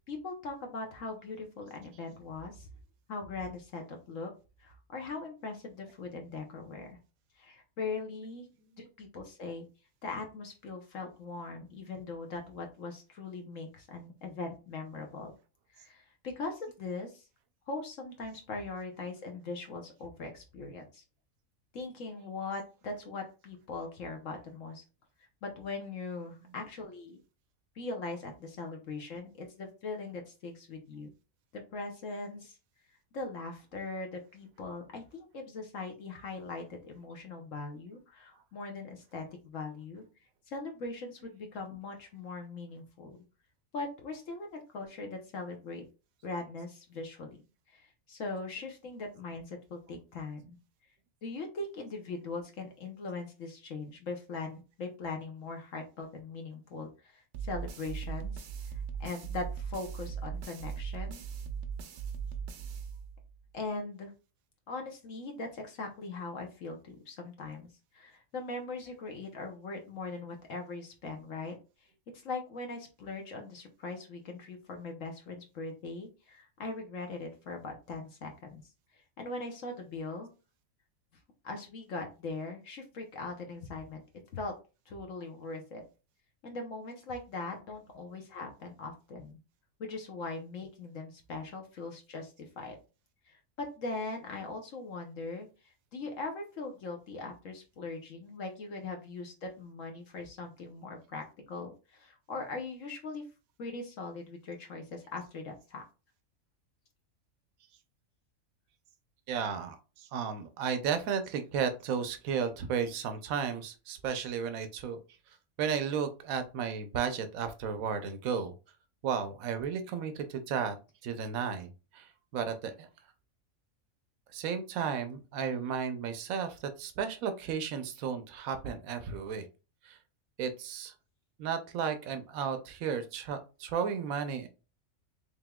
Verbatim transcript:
People talk about how beautiful an event was, how grand the setup looked, or how impressive the food and decor were. Rarely do people say the atmosphere felt warm, even though that what was truly makes an event memorable. Because of this, hosts sometimes prioritize and visuals over experience, thinking what that's what people care about the most. But when you actually realize at the celebration, it's the feeling that sticks with you. The presence, the laughter, the people. I think if society highlighted emotional value more than aesthetic value, celebrations would become much more meaningful. But we're still in a culture that celebrates grandness visually. So shifting that mindset will take time. Do you think individuals can influence this change by plan by planning more heartfelt and meaningful celebrations and that focus on connection? And honestly, that's exactly how I feel too sometimes. The memories you create are worth more than whatever you spend, right? It's like when I splurged on the surprise weekend trip for my best friend's birthday, I regretted it for about ten seconds. And when I saw the bill, as we got there, she freaked out in excitement. It felt totally worth it. And the moments like that don't always happen often, which is why making them special feels justified. But then I also wonder, do you ever feel guilty after splurging, like you could have used that money for something more practical? Or are you usually pretty solid with your choices after that fact? Yeah, um, I definitely get those guilt waves sometimes, especially when I took when I look at my budget afterward and go, "Wow, I really committed to that, didn't I?" But at the same time, I remind myself that special occasions don't happen every week. It's not like I'm out here thr throwing money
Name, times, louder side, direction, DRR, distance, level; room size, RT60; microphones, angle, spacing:
voice 1, 0.1-2.7 3.1-4.3 4.6-7.0 7.4-8.5 8.8-9.7 10.0-15.3 15.7-17.2 17.7-21.0 21.7-24.8 25.2-27.2 27.8-31.1 31.5-32.6 33.1-40.0 40.5-43.2 43.7-45.8 46.2-47.4 47.7-50.6 51.2-61.2 63.5-64.1 64.7-67.7 67.9-71.5 72.1-78.6 78.9-80.3 81.4-84.0 84.3-84.5 84.9-85.8 86.4-89.4 89.8-92.8 93.3-103.2 103.6-105.8, left 3 dB, 70° left, 3 dB, 1.2 m, -40 dB
sound 1, 57.3-63.4, right 6 dB, 65° right, 0.8 m, -39 dB
voice 2, 109.3-115.0 115.6-118.5 119.0-120.8 121.0-122.9 124.3-129.5 129.8-130.0 130.4-130.9 131.4-134.5, right 7 dB, 80° right, 8 dB, 1.1 m, -34 dB
4.9 x 3.3 x 2.2 m, 0.31 s
omnidirectional pair, 1.4 m